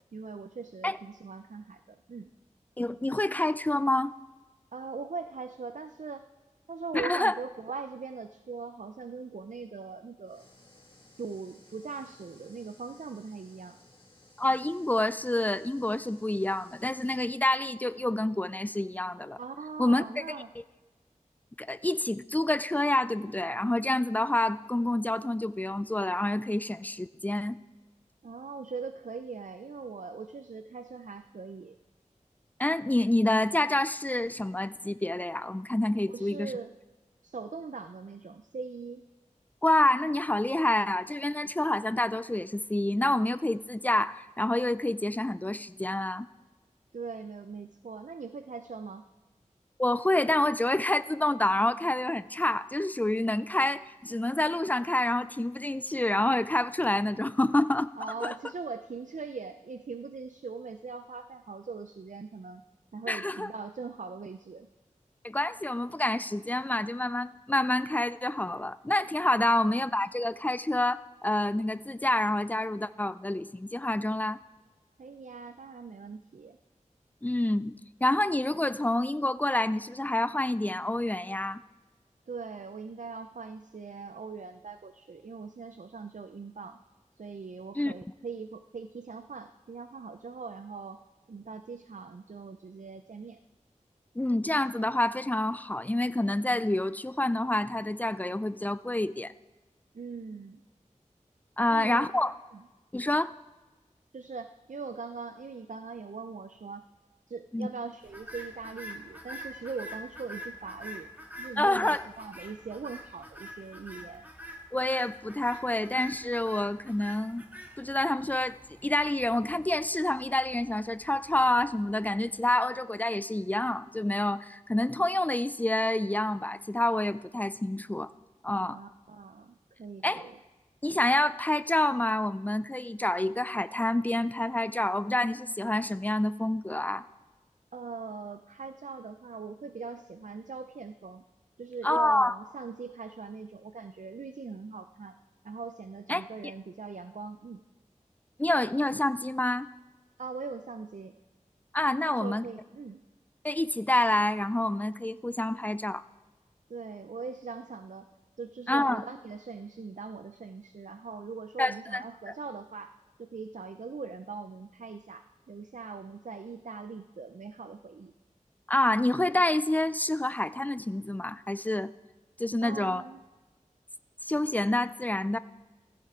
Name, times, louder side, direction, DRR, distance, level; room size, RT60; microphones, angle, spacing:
voice 1, 0.1-2.3 4.7-6.3 6.7-10.5 11.2-13.8 19.4-20.5 28.2-31.7 36.1-36.7 37.2-39.0 46.9-49.1 58.0-62.6 62.9-64.7 75.0-76.6 82.3-86.8 87.2-91.0 91.3-93.4 99.9-100.6 101.7-102.2 102.5-102.6 104.1-106.9 107.3-111.1 111.4-114.3 128.5-130.4 137.7-141.2 141.6-145.2 145.4-147.6 150.2-151.2 152.1-153.0 156.7-158.1 158.4-162.9 163.2-168.1 172.6-173.2, right 4 dB, 70° right, 9 dB, 0.5 m, -41 dB
voice 2, 2.8-4.1 6.9-7.3 14.4-19.4 19.8-20.4 21.6-27.6 32.6-36.5 39.6-46.3 49.8-57.9 58.2-58.3 63.1-63.5 65.2-74.4 77.2-77.7 78.0-81.6 87.8-87.9 94.2-99.3 101.6-102.4 102.9-103.3 107.5-107.7 111.6-112.1 114.7-117.4 117.8-118.6 118.8-128.1 128.4-128.8 130.0-130.2 130.8-137.1 141.8-142.3 146.1-146.3 148.4-149.7 151.7-152.4 153.4-156.0 158.7-159.0 161.6-162.3 168.7-171.9 172.4-173.0 174.2-175.4, left 1 dB, 10° left, 14 dB, 0.4 m, -28 dB
sound 1, 10.3-17.2, left 1 dB, 40° left, 2.0 m, -59 dB
sound 2, 108.1-122.4, equal, 15° right, 1.9 m, -46 dB
16.5 x 15.5 x 3.7 m, 1.2 s
wide cardioid pair, 60°, 13 cm